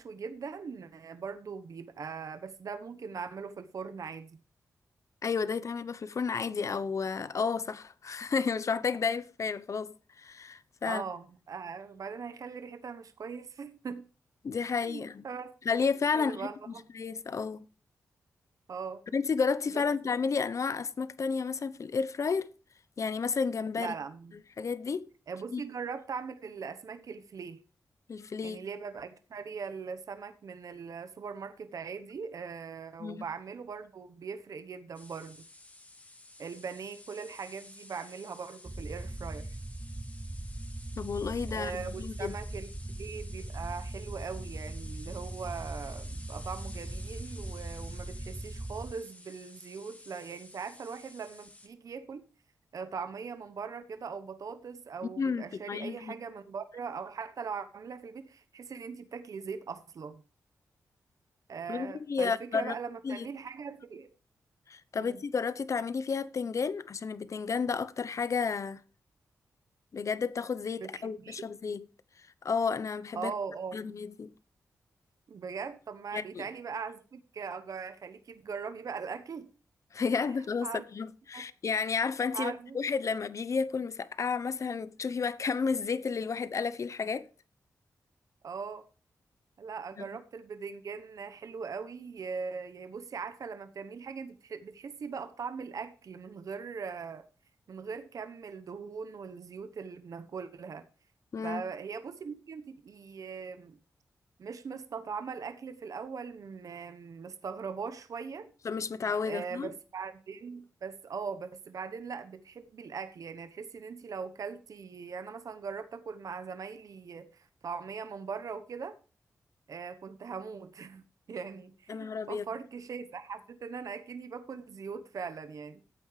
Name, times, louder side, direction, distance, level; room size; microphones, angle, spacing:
voice 1, 0.0-4.4 10.8-14.1 14.7-15.5 16.1-16.8 18.7-19.0 19.7-19.8 23.8-24.4 25.3-27.6 28.4-35.4 36.4-39.6 41.5-42.7 43.0-52.2 52.7-60.2 61.5-64.1 64.9-65.2 70.8-71.5 73.1-73.8 75.3-79.5 80.0-80.9 81.3-81.4 82.3-82.8 88.4-88.9 89.6-97.2 97.7-100.8 101.4-103.8 104.4-108.5 109.2-118.9 119.7-125.8, right 5 dB, 65° right, 1.1 m, -40 dB
voice 2, 5.2-11.0 14.4-15.2 15.6-16.5 16.9-17.6 19.1-22.5 23.0-23.9 24.6-25.1 25.5-25.6 28.1-28.6 33.0-33.2 41.0-42.4 55.2-56.1 61.7-62.7 63.0-63.3 64.7-68.8 69.9-71.8 72.4-73.3 73.7-74.3 76.1-76.5 79.9-87.3 90.0-90.1 101.3-101.6 108.6-109.7 121.9-122.4, left 5 dB, 55° left, 0.8 m, -32 dB
sound 1, 34.9-51.7, left 2 dB, 25° left, 2.0 m, -52 dB
sound 2, 38.7-48.9, right 1 dB, 15° right, 0.7 m, -40 dB
14.5 x 8.5 x 3.3 m
cardioid pair, 65°, 6 cm